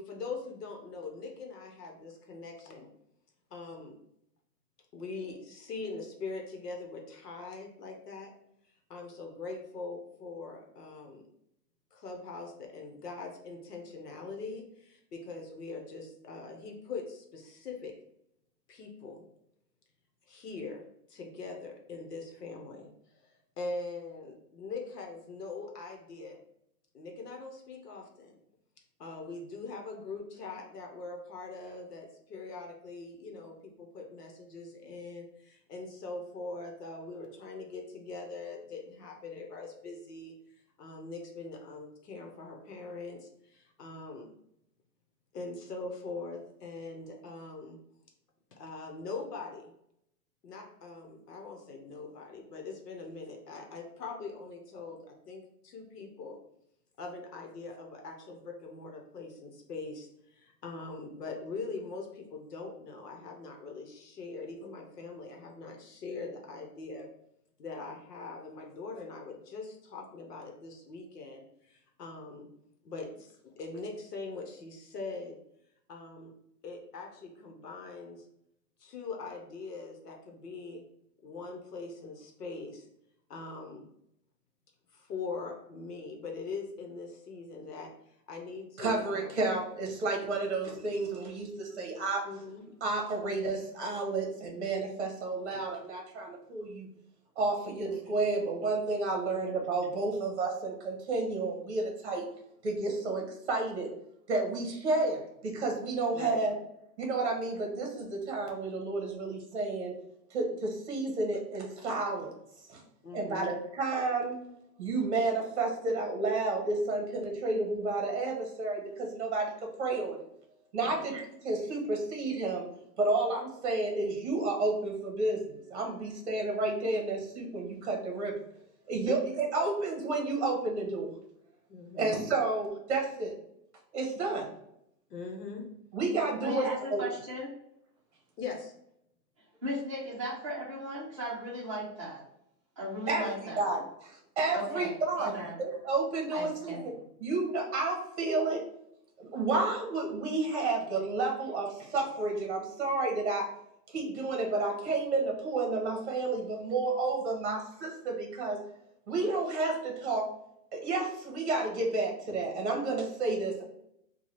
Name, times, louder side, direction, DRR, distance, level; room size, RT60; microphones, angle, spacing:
voice 1, 0.0-2.9 3.5-4.0 4.9-8.3 8.9-11.2 11.9-17.9 18.7-19.3 20.3-20.8 21.1-26.4 26.9-28.4 29.0-44.3 45.3-47.8 48.6-49.7 50.4-56.4 57.0-67.1 67.6-72.5 72.8-75.4 75.9-76.3 76.6-78.2 78.8-80.8 81.2-82.9 83.3-83.9 84.9-89.4 92.2-92.6 97.8-98.0 99.3-99.5 106.1-106.4 113.0-113.5 120.8-121.0 128.9-129.2 129.6-129.7 131.7-132.2 135.1-135.7 138.4-138.7, left 3 dB, 70° left, 2 dB, 1.0 m, -42 dB
voice 2, 88.8-92.3 92.8-96.9 97.4-102.2 102.6-103.9 104.3-106.5 107.0-109.9 110.3-112.3 112.7-112.8 113.1-114.4 114.8-120.2 120.7-122.7 123.0-128.3 128.9-131.1 132.0-133.4 133.9-134.5 135.9-137.0 143.1-146.9 147.2-148.6 149.2-153.5 153.9-158.6 159.1-160.3 160.7-163.7, right 3 dB, 40° right, 1 dB, 1.0 m, -31 dB
voice 3, 136.4-137.5 139.6-142.2 142.8-143.6 144.5-145.6 146.3-146.8, equal, 20° right, -8 dB, 0.7 m, -36 dB
3.1 x 2.3 x 4.2 m, 0.76 s
hypercardioid pair, 180°, 50 cm